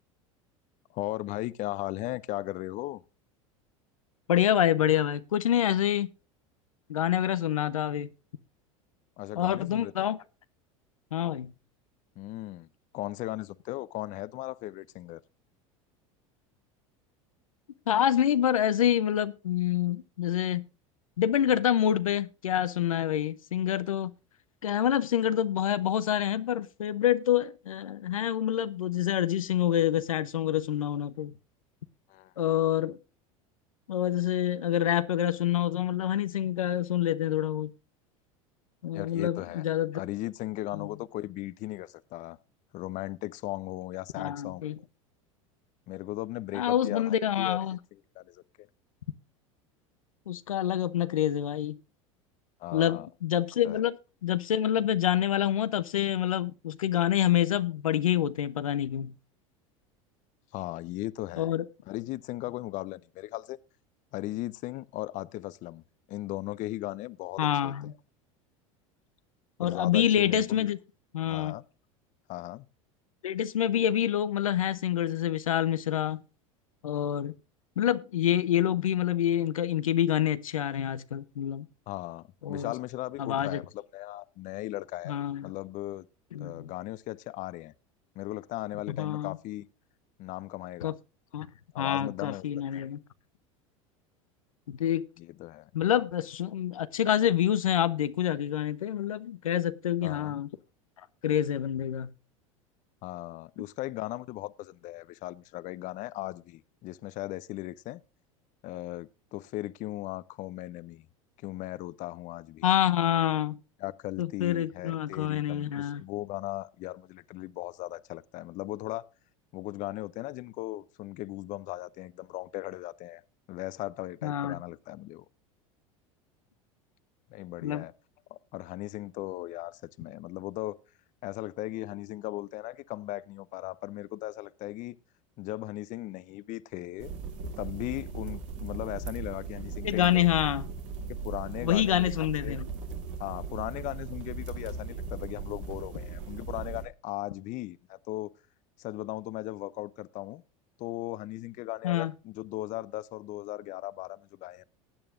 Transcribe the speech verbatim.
और भाई क्या हाल है, क्या कर रहे हो? बढ़िया भाई, बढ़िया भाई, कुछ नहीं, ऐसे ही गाने वगैरह सुन रहा था अभी। अच्छा, गाने और सुन तुम रहे थे। बताओ। हाँ भाई। हम्म। कौन से गाने सुनते हो? कौन है तुम्हारा फेवरेट सिंगर? खास नहीं, पर ऐसे ही मतलब हम्म, जैसे डिपेंड करता मूड पे क्या सुनना है भाई। सिंगर तो क्या है, मतलब सिंगर तो बहुत बहुत सारे हैं, पर फेवरेट तो अ, हैं वो, मतलब जैसे अरिजीत सिंह हो गए, अगर सैड सॉन्ग वगैरह सुनना हो ना तो। और और जैसे अगर रैप वगैरह सुनना हो तो मतलब हनी सिंह का सुन लेते हैं थोड़ा बहुत। अ, यार ये तो मतलब है। ज्यादातर। अरिजीत सिंह के गानों को तो कोई बीट ही नहीं कर सकता। रोमांटिक सॉन्ग हो या सैड हाँ सॉन्ग ठीक। हो। मेरे को तो अपने हाँ ब्रेकअप की उस याद आ बंदे का, जाती है हाँ, अरिजीत सिंह के गाने सुन के। उसका अलग अपना क्रेज है भाई। हाँ, मतलब जब वो से तो है। मतलब जब से मतलब मैं जानने वाला हुआ तब से मतलब उसके गाने हमेशा बढ़िया ही होते हैं, पता नहीं क्यों। हाँ, ये तो है। और अरिजीत सिंह का कोई मुकाबला नहीं मेरे ख्याल से। अरिजीत सिंह और आतिफ असलम, इन दोनों के ही गाने बहुत अच्छे होते हैं। हाँ, और और ज्यादा अभी अच्छे मेरे लेटेस्ट को में भी। ज- हाँ, हाँ, हाँ, हाँ। लेटेस्ट में भी अभी लोग मतलब हैं सिंगर जैसे विशाल मिश्रा। और मतलब ये ये लोग भी, मतलब ये इनका इनके भी गाने अच्छे आ रहे हैं आजकल मतलब। हाँ, और विशाल मिश्रा भी उठ रहा आवाज है, अच्छी। मतलब नया नया ही लड़का है। हाँ मतलब अ, गाने उसके अच्छे आ रहे हैं। मेरे को लगता है आने वाले टाइम में हाँ। काफी नाम कमाएगा। कब। हाँ आवाज में हाँ, दम है उस काफी बंदे गाने में। देख, की। ये तो है। मतलब सु- अच्छे खासे व्यूज हैं, आप देखो जाके गाने पे, मतलब कह सकते हो कि हाँ। हाँ, क्रेज है बंदे का। हाँ, उसका एक गाना मुझे बहुत पसंद है, विशाल मिश्रा का एक गाना है आज भी, जिसमें शायद ऐसी लिरिक्स हैं। अ, तो फिर क्यों आंखों में नमी, क्यों मैं रोता हूँ आज भी, हाँ हाँ। क्या तो खलती फिर है क्यों आंखों तेरी में नहीं, कमी। उस हाँ। वो गाना यार मुझे लिटरली बहुत ज्यादा अच्छा लगता है। मतलब वो थोड़ा, वो कुछ गाने होते हैं ना जिनको सुन के गूज बम्स आ जाते हैं, एकदम रोंगटे खड़े हो जाते हैं। वैसा टाइप का हाँ, गाना लगता है मुझे वो। नहीं, बढ़िया है। मतलब और हनी सिंह तो यार सच में, मतलब वो तो ऐसा लगता है कि हनी सिंह का बोलते हैं ना कि कम बैक नहीं हो पा रहा, पर मेरे को तो ऐसा लगता है कि जब हनी सिंह नहीं भी थे तब भी उन, मतलब ऐसा नहीं लगा कि हनी सिंह ये कहीं गाने, गए हैं। हाँ, कि पुराने वही गाने गाने मेरे ख्याल सुन से, रहे थे। हाँ, पुराने गाने सुन के भी कभी ऐसा नहीं लगता था कि हम लोग बोर हो गए हैं। उनके पुराने गाने आज भी, मैं तो सच बताऊं तो मैं जब वर्कआउट करता हूँ तो हनी सिंह के गाने अगर हाँ जो दो हज़ार दस और दो हज़ार ग्यारह बारह में जो गाए हैं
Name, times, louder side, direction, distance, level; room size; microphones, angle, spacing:
voice 1, 0.9-3.0 9.2-9.9 12.2-12.7 12.9-15.2 32.1-32.3 38.9-39.6 39.9-42.4 42.7-44.6 45.9-47.6 48.1-48.4 52.6-53.1 53.6-53.9 60.5-61.5 61.9-63.6 64.1-65.8 66.1-67.9 69.6-70.7 71.2-71.6 72.3-72.7 81.9-86.1 86.4-87.7 88.2-89.7 90.2-90.9 91.7-92.4 95.2-95.7 100.0-100.4 103.0-108.0 108.6-111.1 111.4-112.6 113.8-119.1 119.5-123.2 123.5-125.3 127.3-127.9 128.3-130.8 131.2-135.0 135.4-137.1 137.6-140.3 141.0-142.6 143.2-148.3 148.8-150.4 150.8-154.6, left 17 dB, 50° left, 0.6 m, -37 dB
voice 2, 4.3-6.1 6.9-8.1 9.4-10.2 11.1-11.5 17.9-20.6 21.2-24.1 24.6-31.3 32.4-33.0 33.9-37.7 38.8-40.0 40.7-40.9 44.2-44.8 46.5-47.8 50.3-51.8 52.7-54.0 54.2-59.1 61.4-61.6 67.4-67.9 69.6-70.8 71.1-71.6 73.2-76.2 76.8-77.3 77.8-81.7 82.4-82.7 83.2-83.6 85.1-85.5 86.3-86.7 88.9-89.4 90.8-90.9 91.3-91.5 91.8-93.0 94.7-95.1 95.7-100.5 101.2-102.1 112.6-113.6 114.2-116.0 124.2-124.6 127.6-127.9 139.8-140.7 141.6-142.7 151.8-152.1, left 11 dB, 90° left, 0.6 m, -27 dB
sound 1, 137.0-146.9, right 4 dB, 70° right, 2.5 m, -38 dB
19.0 x 8.7 x 2.5 m
hypercardioid pair, 85°, 17 cm